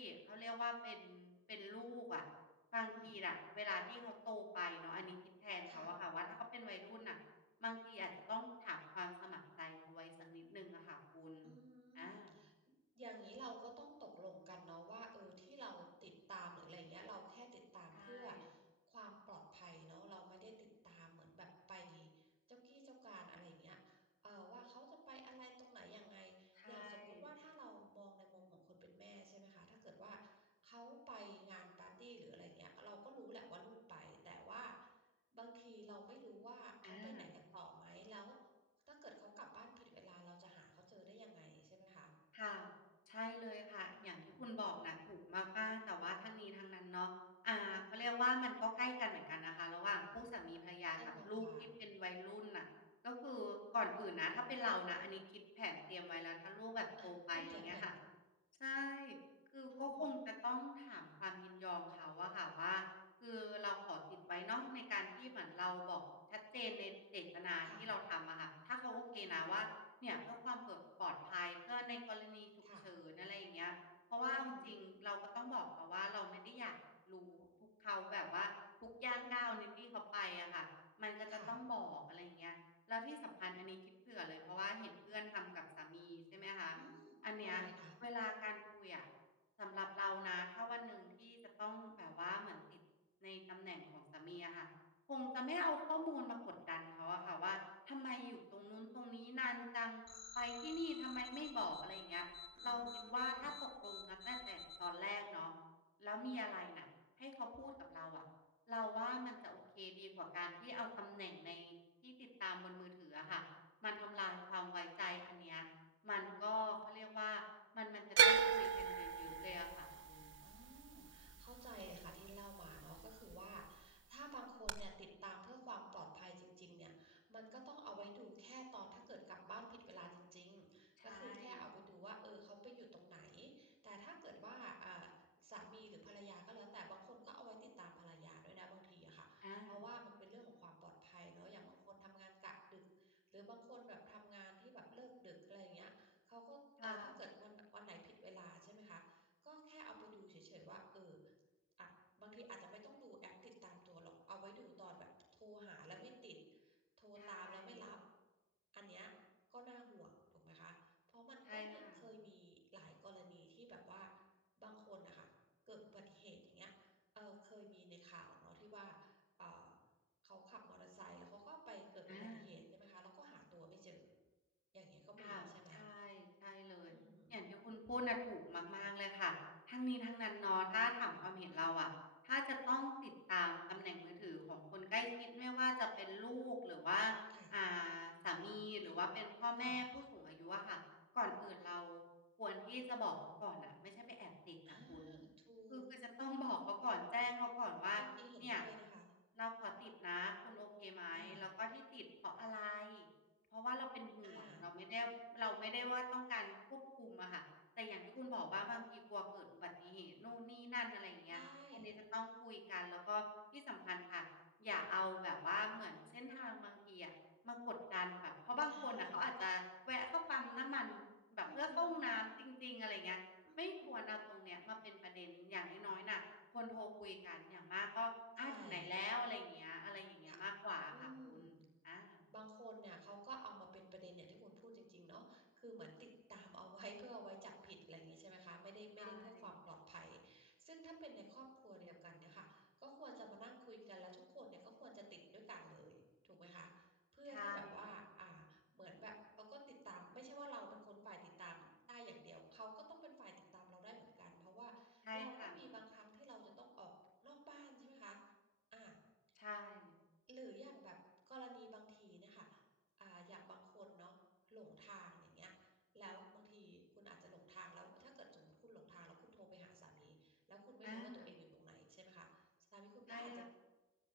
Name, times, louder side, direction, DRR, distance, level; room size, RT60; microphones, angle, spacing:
voice 1, 0.0-2.2 2.7-5.1 5.4-7.2 7.6-11.5 11.9-12.4 18.0-18.3 26.6-27.2 36.8-37.3 42.3-42.7 43.1-47.1 47.4-51.0 51.2-52.6 53.0-57.9 58.6-59.2 59.5-62.8 63.2-64.0 64.2-66.0 66.3-69.7 70.0-72.5 72.8-73.7 74.1-76.8 77.1-77.4 77.8-78.5 78.8-80.6 81.0-82.5 82.9-83.8 84.1-86.8 87.2-87.6 88.0-89.0 89.6-92.6 93.2-94.7 95.1-96.3 96.7-97.6 97.9-100.0 100.3-102.2 102.6-102.8 103.1-105.5 106.0-106.9 107.2-108.2 108.7-111.7 112.0-113.4 113.8-115.7 116.0-117.4 117.7-120.4 131.0-131.5 139.4-139.8 146.8-147.1 157.2-157.6 161.5-162.0 172.1-172.5 175.2-176.9 177.3-179.3 179.7-181.9 182.2-187.1 187.5-190.8 191.1-192.0 192.4-195.1 195.7-198.0 198.4-198.6 199.4-203.1 203.5-207.4 207.8-211.4 211.7-213.2 213.5-214.2 214.6-217.1 217.4-223.2 223.6-226.2 226.5-228.1 228.4-231.5 231.8-232.2 239.0-239.4 247.3-247.7 255.1-255.5 259.4-259.9 270.8-271.3 273.1-273.4, left 3 dB, 45° left, 1 dB, 4.6 m, -45 dB
voice 2, 11.4-12.5 12.9-35.0 35.3-38.5 38.9-42.1 43.8-44.4 51.0-51.8 57.0-57.9 59.7-60.1 67.6-67.9 69.1-69.5 72.6-72.9 74.3-74.8 79.1-79.6 81.3-81.5 86.8-87.9 102.5-103.5 120.4-151.3 151.8-158.0 158.7-159.1 159.5-160.2 160.4-164.1 164.6-165.3 165.7-169.8 170.2-174.1 174.7-175.8 176.8-177.3 184.4-184.5 187.3-187.5 188.8-189.0 189.6-189.8 194.6-195.8 197.9-199.1 201.1-201.4 204.2-204.6 211.3-211.9 218.7-219.2 221.4-222.0 223.4-223.9 228.4-228.9 230.3-230.4 230.9-231.6 232.3-256.9 257.2-258.2 258.7-259.0 260.3-260.9 261.3-262.6 263.0-264.1 264.5-273.4, right 2 dB, 30° right, 3 dB, 6.3 m, -57 dB
sound 1, 100.1-104.9, left 6 dB, 30° left, 3.2 m, -53 dB
sound 2, 118.2-122.4 122.6-123.3 124.7-124.8, right 6 dB, 75° right, 1.5 m, -35 dB
22.0 x 17.0 x 8.1 m, 1.0 s
head